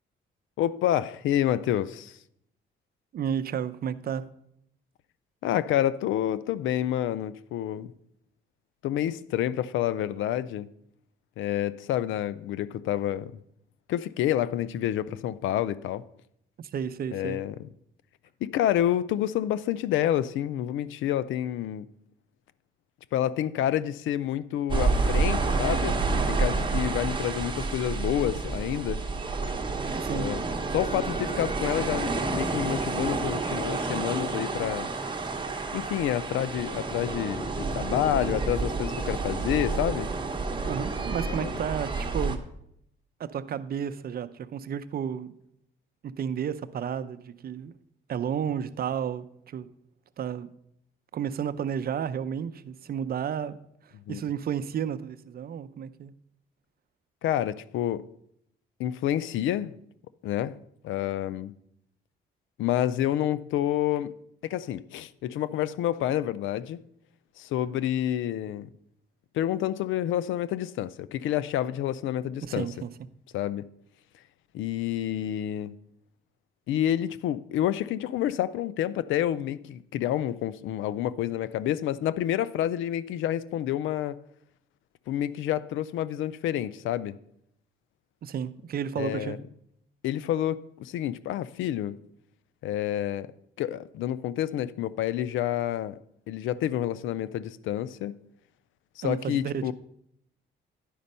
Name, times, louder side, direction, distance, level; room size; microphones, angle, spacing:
voice 1, 0.6-2.2 5.4-7.9 8.8-10.7 11.4-13.3 13.9-16.0 17.1-17.5 18.4-21.9 23.1-29.0 30.1-30.4 30.7-34.9 35.7-40.1 41.2-41.5 54.1-54.2 57.2-58.0 58.8-59.7 60.2-60.6 60.8-61.5 62.6-64.1 64.4-66.8 67.4-68.7 69.3-72.7 73.3-73.7 74.5-75.7 76.7-84.2 85.1-87.2 89.0-89.4 90.0-92.0 92.6-93.3 93.6-96.0 96.3-98.1 99.0-99.7, left 11 dB, 80° left, 0.4 m, -28 dB
voice 2, 3.1-4.3 16.6-17.4 29.9-30.3 40.7-42.4 43.2-45.3 46.0-47.7 48.1-49.7 50.2-50.5 51.1-56.1 72.4-72.9 88.2-89.4 99.0-99.7, right 8 dB, 50° right, 0.5 m, -32 dB
sound 1, 24.7-42.4, right 3 dB, 25° right, 0.9 m, -29 dB
10.0 x 5.1 x 5.4 m
cardioid pair, 90°, 20 cm